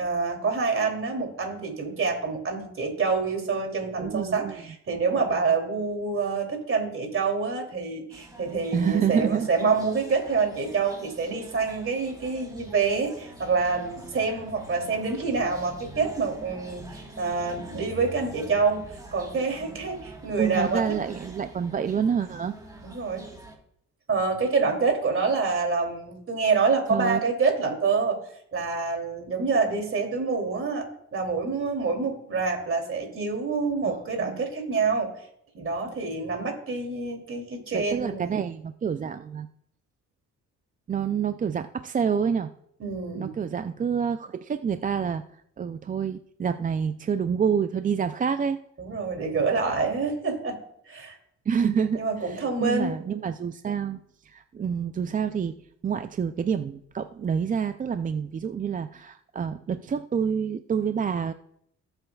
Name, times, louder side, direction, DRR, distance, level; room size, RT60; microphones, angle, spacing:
voice 1, 0.0-18.8 19.1-21.0 22.8-23.3 24.1-28.2 28.5-35.1 35.5-38.3 42.8-43.3 48.8-50.6 50.9-51.2 52.0-53.0 58.1-58.2, right 4 dB, 45° right, 2 dB, 2.9 m, -27 dB
voice 2, 4.0-4.6 8.7-9.5 20.4-22.6 26.9-27.2 33.8-34.4 37.7-39.5 40.9-42.5 43.2-45.2 45.6-48.6 51.5-55.6 55.8-61.3, right 7 dB, 30° right, 10 dB, 0.4 m, -28 dB
sound 1, 8.1-23.6, right 1 dB, 10° right, 2.7 m, -46 dB
18.0 x 7.9 x 2.4 m, 0.73 s
cardioid pair, 90°, 30 cm